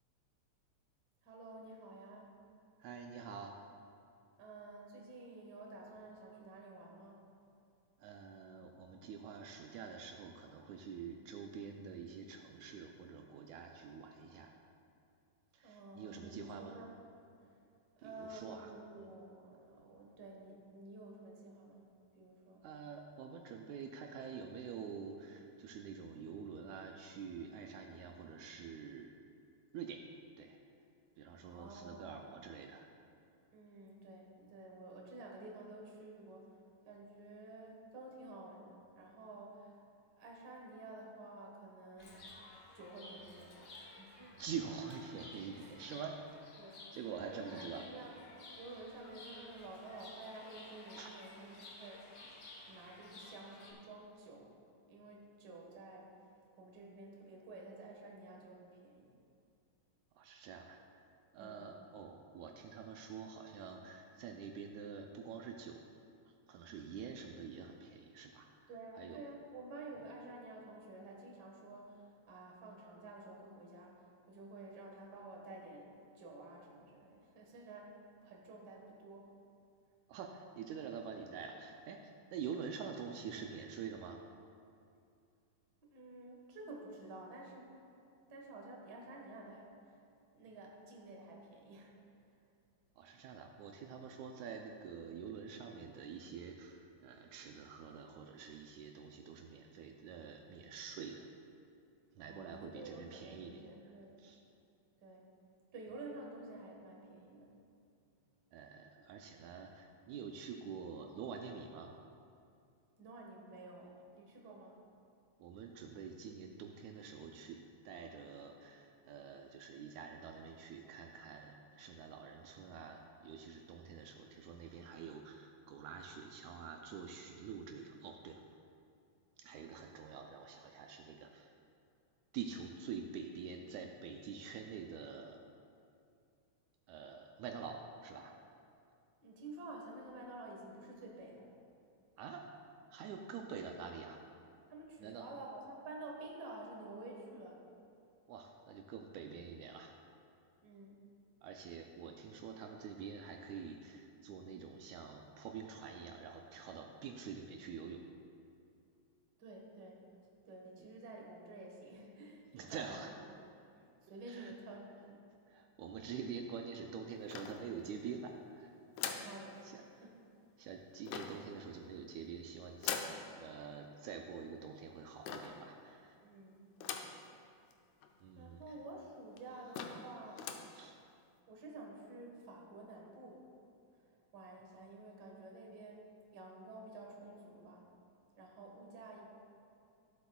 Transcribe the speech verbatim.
Hello，你好呀。嗨，你好。嗯，最近有打算想去哪里玩吗？呃，我们计划暑假的时候可能会去周边的一些城市或者国家去玩一下。你有什么计嗯，划吗？计划，比如呃，说啊，我，我对你，你有什么计划吗？比如说，呃，我们准备看看有没有就是那种游轮啊，去爱沙尼亚或者是瑞典，对，比方说斯德哥尔摩之哦，类的。嗯，对对，我我这两个地方都去过，感觉都挺好玩的。然后，爱沙尼亚的话，可能酒会便宜一点。酒会便宜一点，是吗？对，这个我还对，因为真不知道。那个游轮上面就是那个老头老太太或者是年轻人，他们就会拿着一箱子去装酒，因为酒在我们这边特别贵，但在爱沙尼亚就很便宜。哦，是这样的。呃，嗯，哦，我听他们说，好像在那边的不光是酒，可能是烟什么的也很便宜，是吧？对呀，还有，对呀，我们班有个爱沙尼亚同学，他经常说啊，放长假的时候会回家，我就会让他帮我带点酒啊什么之类的，虽然很重，但不多。啊，你真的让他帮你带啊？哎，那游轮上的东西是免税的吗？嗯，这个不知道，但是但是好像比爱沙尼亚的还那个境内的还便宜。哦，是这样的，我听他们说，在那个游轮上面的一些呃吃的喝的或者是一些东西都是免费呃免税的，买过来会比这边便宜一点。免税，对对，游轮上的东西还蛮便宜的。呃，而且呢，你有去过罗瓦涅米吗？诺尔你没有哎，你去过吗？我们准备今年冬天的时候去，带着呃，就是一家人到那边去看看圣诞老人村啊，尤其是冬天的时候，听说那边还有狗拉雪橇啊、坐驯鹿之类的。哦，对了，还有一个很重要的，让我想一下，是那个地球最北边，在北极圈内的呃麦当劳，是吧？你听说好像那个麦当劳已经不是最北的了，啊，还有更北的哪里啊？他们取难道？消了，好像搬到冰岛还是挪威去了。哇，那就更北边一点了。嗯，而且我听说他们这边还可以做那种像破冰船一样，然后跳到冰水里面去游泳。对对对，你其实在我们这儿也行，挺这样，好玩的，随便就能跳进去。我们这边关键是冬天的时候它没有结冰啊，哦，也是。像今年冬天的时候就没有结冰，希望呃再过一个冬天会好一点吧。嗯，然后我暑假的话，我是想去法国南部玩一下，因为感觉那边阳光比较充足吧，然后物价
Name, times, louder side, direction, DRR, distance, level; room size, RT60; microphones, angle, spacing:
voice 1, 1.2-2.3 4.4-7.3 15.6-16.9 17.5-17.6 18.0-21.9 22.1-22.7 31.4-32.2 33.5-39.9 40.2-42.3 42.7-44.4 46.6-46.9 47.2-48.2 48.6-52.3 52.7-54.5 54.9-56.1 56.6-59.1 61.4-61.7 68.7-79.3 85.8-87.7 88.3-90.0 90.3-91.9 102.2-104.2 105.0-105.3 105.7-107.5 113.0-114.8 139.2-141.6 144.7-147.6 150.6-151.0 159.4-160.0 160.4-163.2 163.8-165.2 169.2-170.2 176.2-176.7 178.3-180.4 181.5-183.5 183.9-184.0 184.3-186.1 186.3-187.9 188.4-189.2, right 2 dB, 45° right, -2 dB, 1.5 m, -51 dB
voice 2, 2.8-3.7 8.0-14.5 15.5-16.8 18.0-18.7 22.6-29.1 29.7-30.1 30.4-30.6 31.2-32.9 44.4-46.3 46.9-47.9 51.0-51.1 60.2-61.1 61.3-65.8 66.3-68.5 69.0-69.2 80.1-84.2 93.0-101.3 102.2-103.7 104.2-104.4 108.5-111.9 115.4-128.4 129.4-131.5 132.3-135.4 136.9-138.4 142.2-142.5 142.9-144.2 145.0-145.3 148.3-150.0 151.4-158.0 162.5-163.1 164.3-164.5 165.5-168.7 169.6-169.8 170.6-173.0 173.3-176.2 178.2-178.6 180.7-181.0, right 6 dB, 80° right, 3 dB, 1.9 m, -47 dB
Chirp tweet, 42.0-53.7, left 2 dB, 60° left, 0.9 m, -55 dB
sound 1, 167.3-168.1 169.0-169.4 171.1-171.5 172.8-173.2 175.3-175.6 176.8-177.2 177.7-177.8 178.0-178.1 178.9-179.0 179.4-179.5 179.7-180.1 180.4-180.7, left 7 dB, 80° left, 1.7 m, -41 dB
15.5 x 8.0 x 2.3 m, 2.5 s
omnidirectional pair, 3.4 m